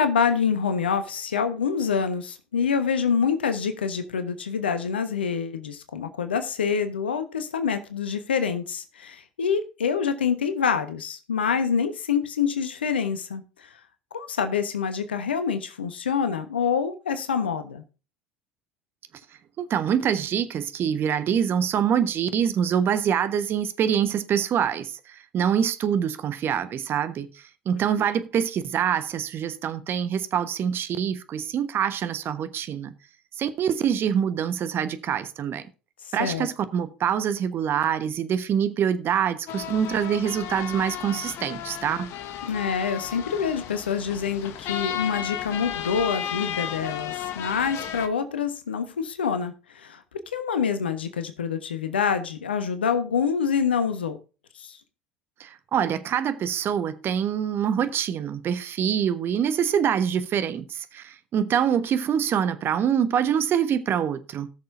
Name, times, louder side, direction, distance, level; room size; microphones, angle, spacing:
voice 1, 0.0-13.8 14.1-17.8 36.2-36.5 42.4-50.0 50.3-54.2 54.5-54.8, left 6 dB, 85° left, 1.1 m, -26 dB
voice 2, 19.6-32.9 33.4-35.6 36.1-42.1 55.4-64.5, right 8 dB, 40° right, 1.2 m, -25 dB
sound 1, 39.5-48.1, left 10 dB, 55° left, 1.3 m, -34 dB
18.5 x 6.7 x 2.6 m
hypercardioid pair, 70°, 6 cm